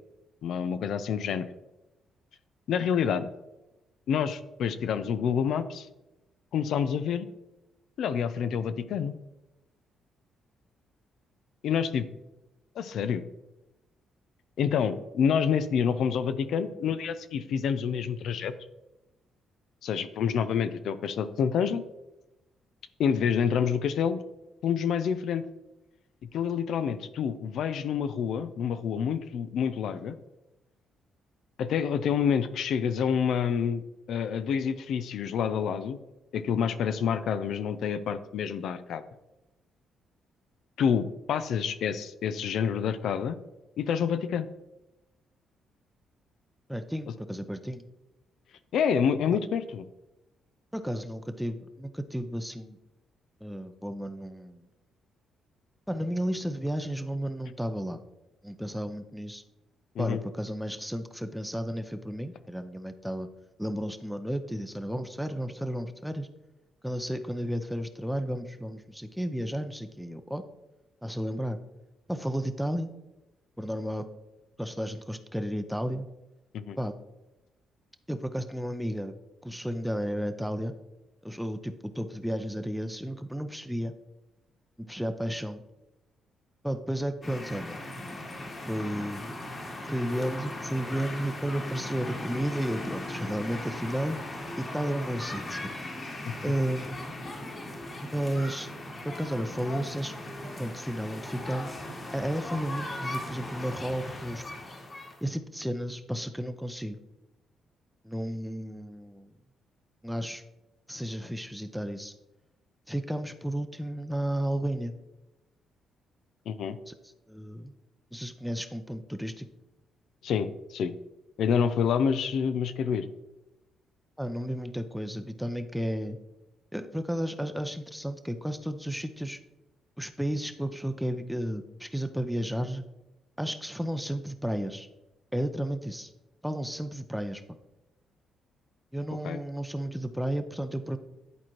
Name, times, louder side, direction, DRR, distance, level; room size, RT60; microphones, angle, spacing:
voice 1, 0.4-1.5 2.7-3.3 4.1-5.9 6.5-7.3 8.0-9.2 11.6-12.1 12.8-13.2 14.6-18.5 19.8-21.8 23.0-24.2 24.6-25.5 26.3-30.2 31.6-36.0 36.3-39.0 40.8-43.4 43.8-44.5 48.7-49.8 60.0-60.2 76.5-76.8 96.3-96.4 116.5-116.8 120.2-120.9 121.4-123.1 139.2-139.4, left 7 dB, 75° left, 12 dB, 0.4 m, -28 dB
voice 2, 46.7-47.9 50.7-52.8 53.4-54.6 55.9-58.0 58.4-59.4 60.0-63.3 63.6-66.3 66.8-70.5 71.0-71.6 72.1-72.9 73.6-74.0 74.6-76.1 76.8-76.9 78.1-79.1 79.4-80.7 81.2-83.9 84.9-85.6 86.6-87.8 88.7-89.3 89.9-94.2 94.5-95.7 96.4-97.0 98.0-98.7 99.0-100.2 100.6-101.8 102.1-104.4 105.2-107.0 108.0-109.3 110.0-110.4 110.9-112.1 112.9-114.9 116.9-117.0 117.3-117.7 118.1-119.5 124.2-126.2 126.7-129.4 130.0-132.8 133.4-134.9 135.3-136.1 136.4-137.4 138.9-141.0, equal, ahead, 9 dB, 0.6 m, -33 dB
sound 1, 87.2-105.2, left 1 dB, 35° left, 1.4 m, -38 dB
11.0 x 4.3 x 3.0 m, 0.97 s
cardioid pair, 90°, 0 cm